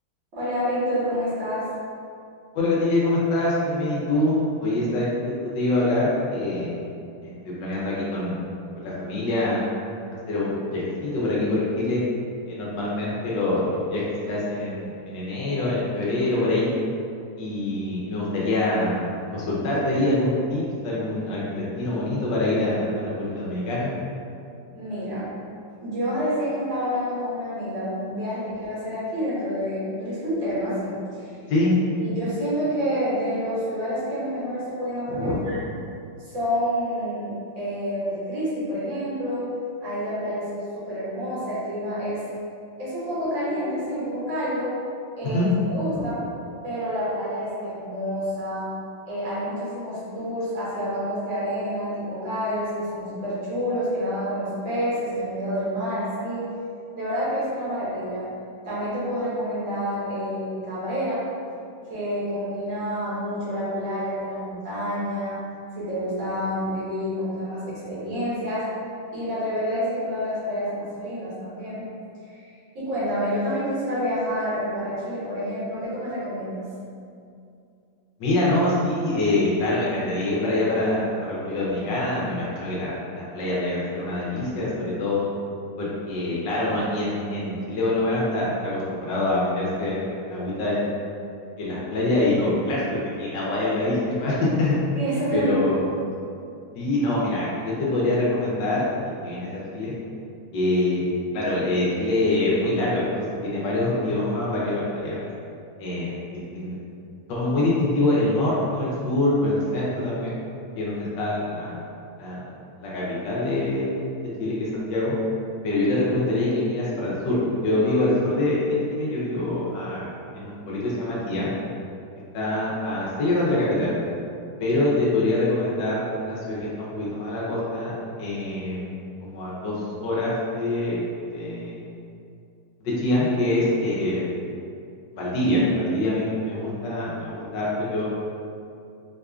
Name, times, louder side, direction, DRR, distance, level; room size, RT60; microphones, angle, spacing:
voice 1, 0.3-1.7 24.7-25.3 25.8-31.3 32.0-35.6 36.3-39.5 39.8-40.5 40.7-42.2 42.8-44.7 45.2-46.2 46.6-48.7 49.1-56.4 56.9-58.3 58.6-61.2 61.9-65.4 65.8-68.7 69.1-71.8 72.2-72.5 72.8-76.7 94.9-95.5, equal, 75° right, -10 dB, 2.0 m, -28 dB
voice 2, 2.5-5.1 5.4-6.7 7.2-8.4 8.8-9.7 10.3-12.0 12.5-16.7 17.4-23.9 31.5-31.8 35.1-35.4 45.2-45.5 78.2-85.3 85.8-90.9 91.6-94.8 95.3-95.8 96.7-99.9 100.5-105.3 105.8-106.1 106.5-106.8 107.3-110.3 110.8-111.8 112.2-112.4 112.8-114.0 114.4-115.1 115.6-121.5 122.3-124.0 124.6-128.9 129.2-131.8 132.8-134.3 135.1-138.1, left 2 dB, 70° left, -6 dB, 1.4 m, -25 dB
4.8 x 2.6 x 2.3 m, 2.5 s
omnidirectional pair, 2.1 m